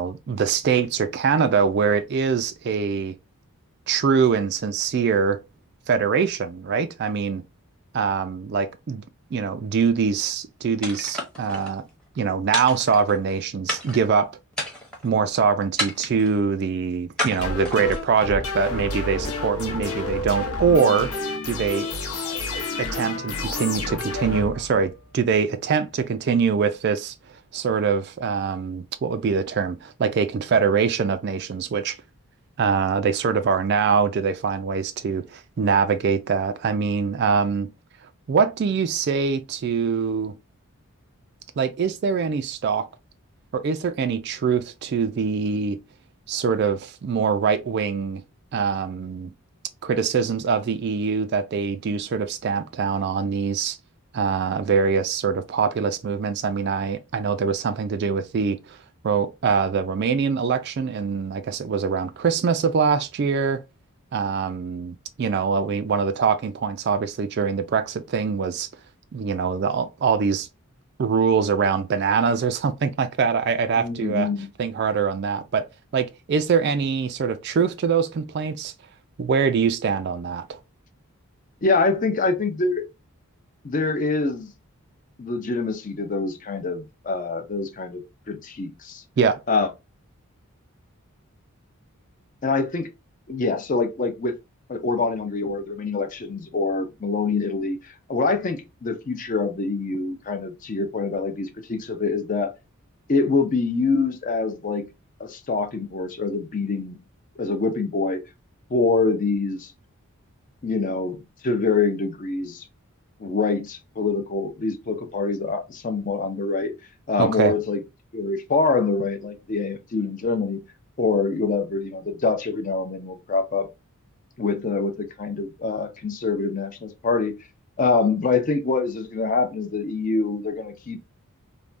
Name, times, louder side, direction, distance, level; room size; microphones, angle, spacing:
voice 1, 0.0-3.1 3.9-5.4 5.9-7.4 7.9-9.0 9.3-11.9 12.2-14.3 15.0-21.1 21.4-21.9 22.8-27.1 27.5-32.0 32.6-37.7 38.3-40.4 41.6-42.9 43.5-45.8 46.3-48.2 48.5-49.3 49.8-53.8 54.1-58.8 59.0-63.6 64.1-68.7 69.1-70.5 71.0-74.3 74.6-75.7 75.9-78.7 79.2-80.6 89.2-89.4 117.2-117.5, right 6 dB, 50° right, 0.3 m, -23 dB
Ceramic Break, 10.8-11.7 12.5-13.3 13.7-14.1 14.5-15.1 15.8-16.3 17.2-18.1, left 1 dB, 5° left, 0.7 m, -30 dB
sound 1, 17.4-25.1, left 2 dB, 80° left, 0.8 m, -30 dB
voice 2, 73.8-74.5 81.6-82.8 83.6-84.5 85.2-89.0 89.5-89.7 92.4-92.9 93.3-94.4 94.7-102.5 103.1-104.9 105.2-107.0 107.4-108.2 108.7-109.7 110.6-112.6 113.2-116.7 117.1-117.8 118.1-120.6 121.0-123.7 124.4-127.4 127.8-131.0, left 4 dB, 35° left, 0.5 m, -25 dB
3.3 x 2.1 x 2.5 m
head